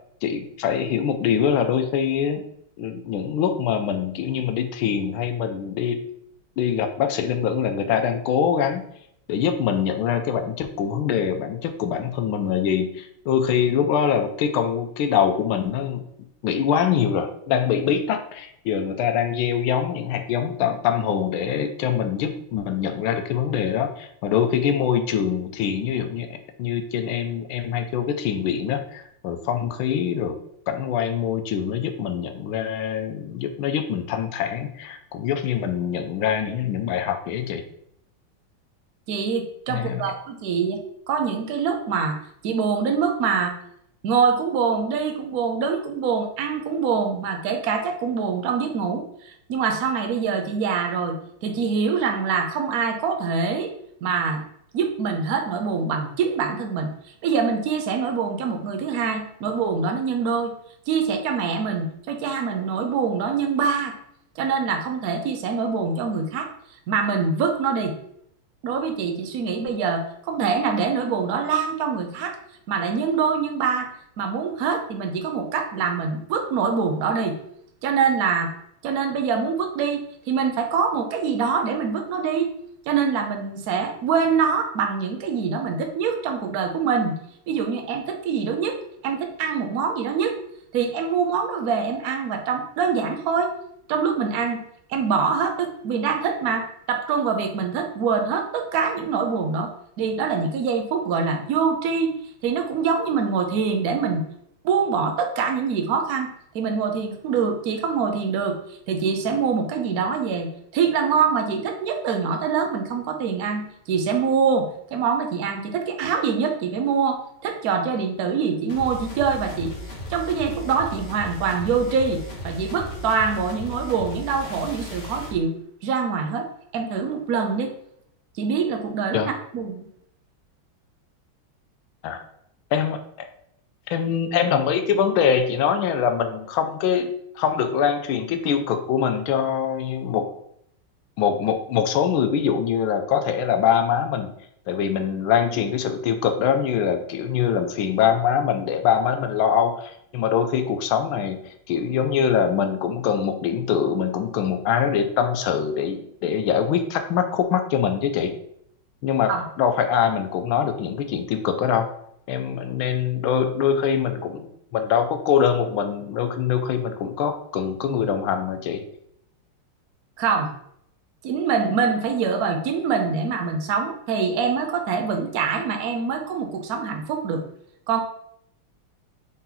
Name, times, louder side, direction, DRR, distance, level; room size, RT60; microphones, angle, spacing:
voice 1, 0.2-2.5 2.8-6.0 6.6-8.8 9.3-16.0 16.4-26.3 26.6-30.4 30.7-37.6 39.7-40.1 129.1-129.3 132.0-132.2 132.7-133.3 133.9-140.3 141.2-144.3 144.7-158.3 159.0-159.3 159.6-161.9 162.3-168.8, left 8 dB, 75° left, 7 dB, 1.4 m, -23 dB
voice 2, 39.1-40.8 41.1-42.2 42.4-43.5 44.0-51.2 51.4-53.7 54.0-54.4 54.7-56.9 57.2-60.5 60.9-64.0 64.4-66.5 66.9-67.9 68.6-72.4 72.7-73.9 74.2-77.3 77.8-78.5 78.8-82.5 82.9-87.2 87.5-90.4 90.7-93.5 93.9-94.6 94.9-99.7 100.0-102.2 102.4-104.2 104.6-106.3 106.5-108.6 108.9-110.5 110.7-119.7 120.1-125.5 125.8-126.5 126.7-127.7 128.4-129.9 159.3-159.4 170.2-170.5 171.2-177.4 177.9-178.0, right 6 dB, 75° right, 4 dB, 0.8 m, -24 dB
sound 1, 118.7-125.4, left 1 dB, 45° left, 0.9 m, -36 dB
4.9 x 2.8 x 3.7 m, 0.71 s
omnidirectional pair, 2.4 m